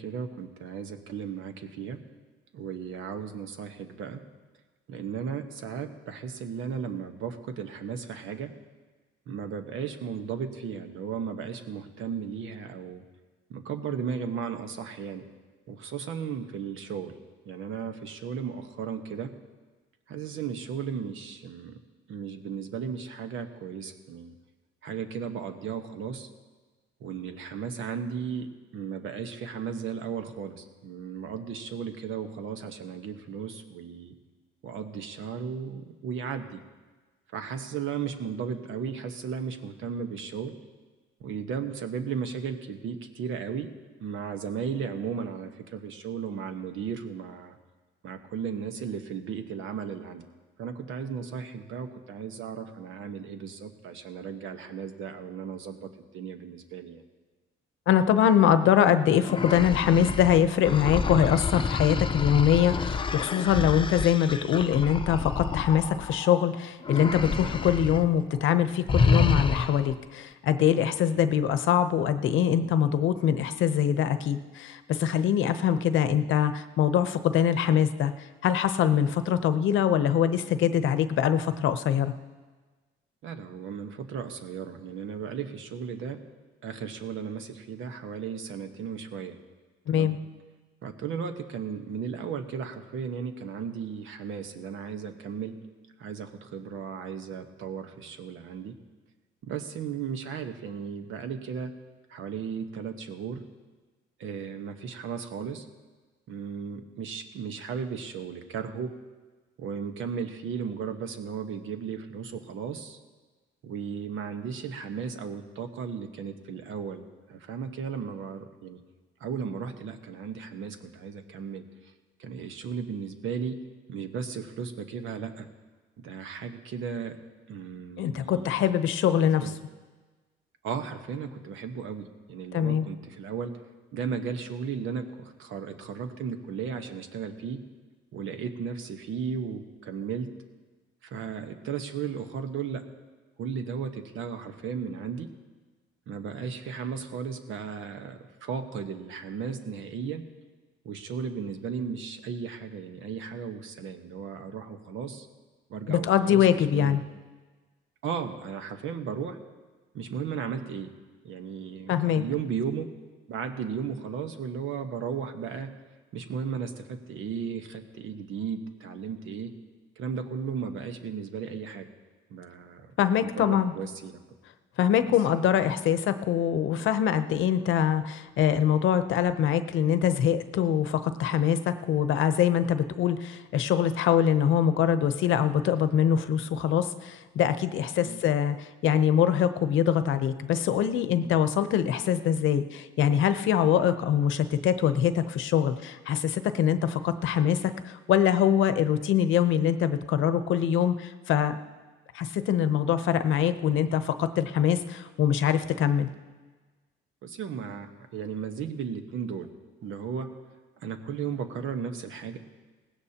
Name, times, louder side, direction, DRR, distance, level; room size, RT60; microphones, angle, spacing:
voice 1, 0.0-2.0 2.5-4.2 4.9-8.5 9.3-13.0 13.5-15.3 15.7-17.1 17.4-19.3 20.1-21.8 22.1-24.3 24.8-26.3 27.0-34.1 34.6-36.6 37.3-40.5 41.2-43.7 44.0-47.6 48.0-50.2 50.6-57.0 71.1-71.2 83.2-86.2 86.6-89.4 89.9-90.1 90.8-95.5 96.0-98.7 99.4-101.7 102.1-103.4 104.2-105.7 106.3-108.9 109.6-113.0 113.6-118.8 119.2-121.9 122.2-123.6 123.9-125.5 126.0-127.2 127.5-128.7 129.2-129.6 130.6-133.5 133.9-137.6 138.1-140.3 141.0-142.9 143.4-145.3 146.1-150.2 150.8-155.3 155.7-157.0 158.0-159.4 159.9-160.9 161.2-162.9 163.3-165.7 166.1-169.5 170.0-171.9 172.3-172.9 173.2-174.2 188.0-188.2 207.2-209.5 209.8-210.3 210.8-212.4, right 7 dB, 80° right, 7 dB, 1.2 m, -35 dB
voice 2, 57.9-82.1 89.9-90.2 128.0-129.5 132.5-132.9 155.9-157.0 161.9-162.2 173.0-173.7 174.8-201.6 202.1-206.1, left 9 dB, 80° left, 11 dB, 0.8 m, -24 dB
sound 1, 59.2-66.4 66.8-68.1 68.3-68.5 68.9-70.0, left 4 dB, 25° left, 0.6 m, -29 dB
19.0 x 16.5 x 2.9 m, 1.3 s
cardioid pair, 90°, 20 cm